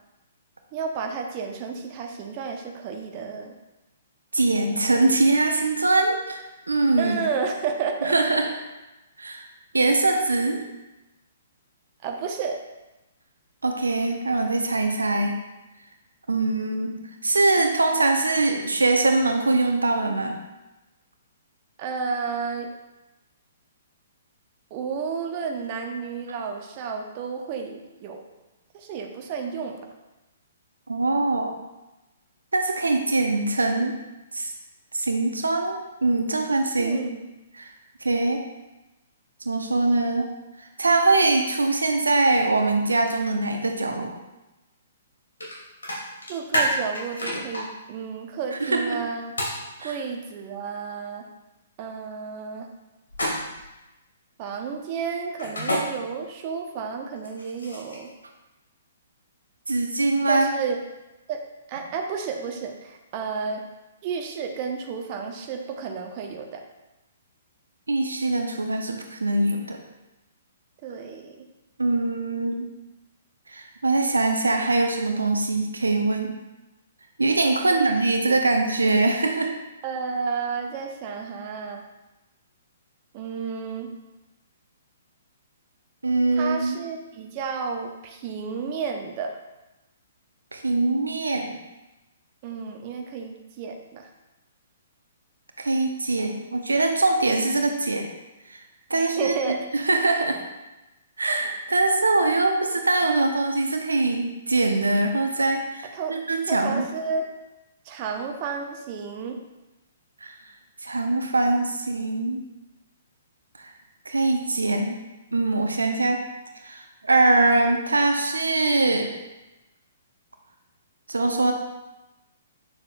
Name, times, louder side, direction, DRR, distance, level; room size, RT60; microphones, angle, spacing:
voice 1, 0.7-3.5 7.0-8.1 12.0-12.6 21.8-22.7 24.7-28.2 28.7-29.9 36.8-37.2 46.3-49.4 49.8-51.2 51.8-52.7 54.4-58.1 60.3-60.8 61.3-61.4 61.7-63.6 64.0-66.6 70.8-71.4 77.6-77.9 79.8-81.8 83.1-83.9 86.4-89.3 92.4-94.1 98.9-99.7 105.9-106.1 106.5-107.2 107.8-109.4, right 5 dB, 35° right, 3 dB, 0.9 m, -31 dB
voice 2, 4.3-6.4 6.7-7.2 8.0-8.4 9.2-9.4 9.7-10.7 13.6-15.4 16.3-20.4 30.9-31.5 32.5-33.9 34.3-34.5 34.9-37.1 37.6-37.7 38.0-38.4 39.4-40.3 40.8-44.1 48.6-49.0 49.8-50.0 59.7-60.5 67.9-69.8 71.8-72.7 73.5-76.4 77.2-79.5 86.0-86.8 90.5-91.6 95.6-98.1 98.5-98.6 98.9-99.3 99.7-100.4 101.2-106.8 110.2-110.3 110.8-112.4 113.6-113.7 114.1-115.0 115.3-116.2 116.6-119.1 121.1-121.5, right 2 dB, 80° right, 4 dB, 0.8 m, -22 dB
sound 1, 45.4-45.5 45.8-47.6 49.4-49.6 53.1-53.7 55.4-55.8 57.2-58.1, equal, 75° left, 2.6 m, -27 dB
8.8 x 6.6 x 2.4 m, 1.0 s
figure-of-eight pair, 120°, 0 cm